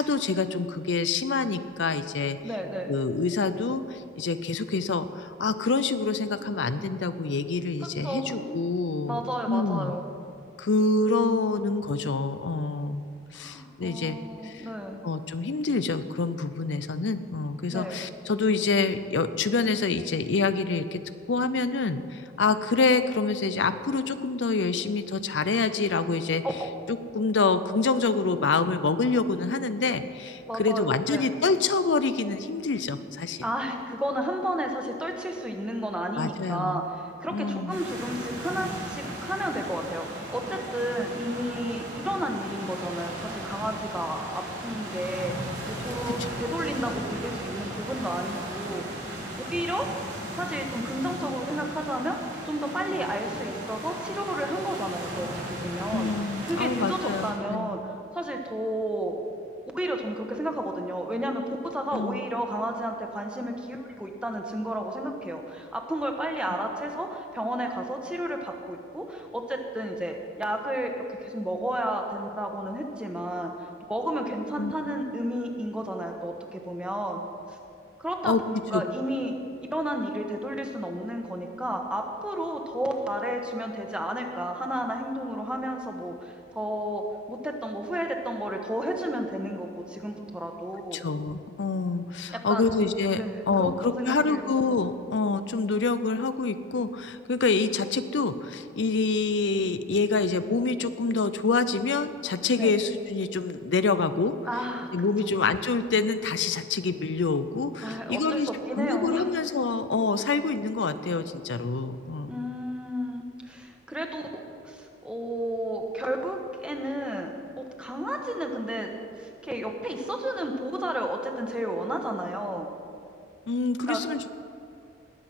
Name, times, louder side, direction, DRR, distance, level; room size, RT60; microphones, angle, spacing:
voice 1, 0.0-2.4 2.9-9.2 9.5-9.9 10.6-13.0 13.3-14.2 14.4-14.7 15.0-21.0 21.3-26.4 26.9-33.4 36.1-36.9 37.3-37.8 46.2-46.3 55.9-57.8 61.9-62.2 74.6-74.7 78.2-78.8 90.9-104.4 104.9-108.5 108.8-112.3 123.5-124.4, left 4 dB, 90° left, 12 dB, 0.6 m, -26 dB
voice 2, 2.4-2.9 7.8-8.6 9.1-10.0 13.3-15.0 17.7-18.0 26.4-26.7 30.5-31.3 33.4-36.8 37.2-45.3 45.7-49.1 49.5-49.9 50.3-56.1 56.5-59.2 59.7-77.2 78.0-79.3 79.7-91.0 92.3-92.6 93.1-94.5 102.5-102.7 104.4-104.9 105.2-105.3 107.8-109.3 112.3-114.3 114.6-117.3 117.8-118.9 119.2-122.7 123.9-124.0, equal, 5° right, 3 dB, 1.3 m, -32 dB
sound 1, 37.7-57.3, right 1 dB, 90° right, 3.8 m, -36 dB
19.5 x 8.0 x 6.1 m, 2.5 s
head